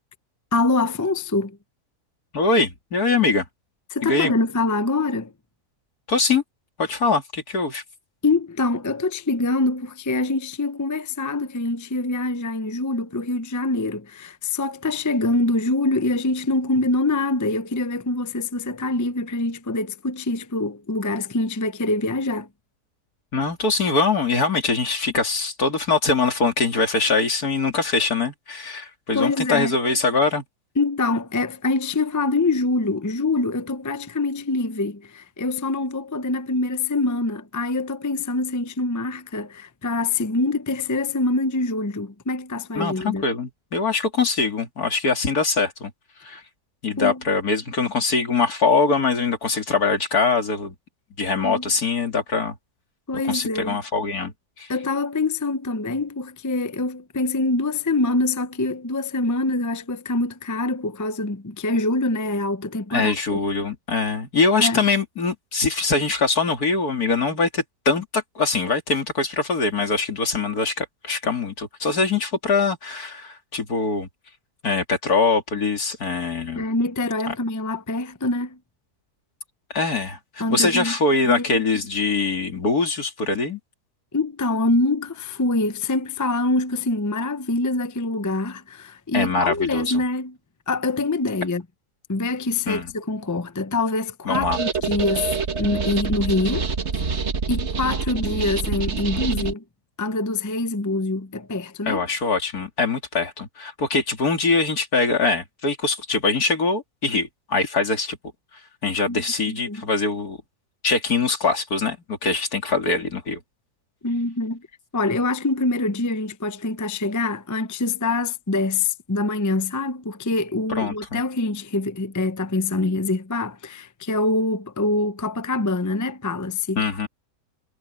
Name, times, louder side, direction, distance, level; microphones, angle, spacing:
voice 1, 0.5-1.6 3.9-5.3 8.2-22.5 29.1-29.7 30.8-43.2 47.0-47.2 51.4-51.7 53.1-53.8 54.7-63.4 64.6-64.8 76.6-78.6 80.4-80.9 81.3-81.6 84.1-90.4 90.7-91.6 92.1-97.0 97.5-99.6 100.0-102.1 109.1-109.8 114.0-114.7 114.9-126.8, left 2 dB, 20° left, 0.4 m, -25 dB
voice 2, 2.3-3.4 4.0-4.3 6.1-6.4 6.8-7.8 23.3-30.4 42.7-45.9 46.2-46.4 46.8-50.7 51.2-52.5 53.3-54.7 62.9-74.1 74.6-76.6 77.3-77.4 79.7-83.6 89.1-90.0 92.7-92.9 94.2-94.6 101.9-108.2 108.8-110.4 110.8-113.4 120.7-121.2 126.8-127.1, left 4 dB, 65° left, 3.3 m, -23 dB
sound 1, 94.3-99.5, right 5 dB, 45° right, 1.6 m, -26 dB
omnidirectional pair, 1.7 m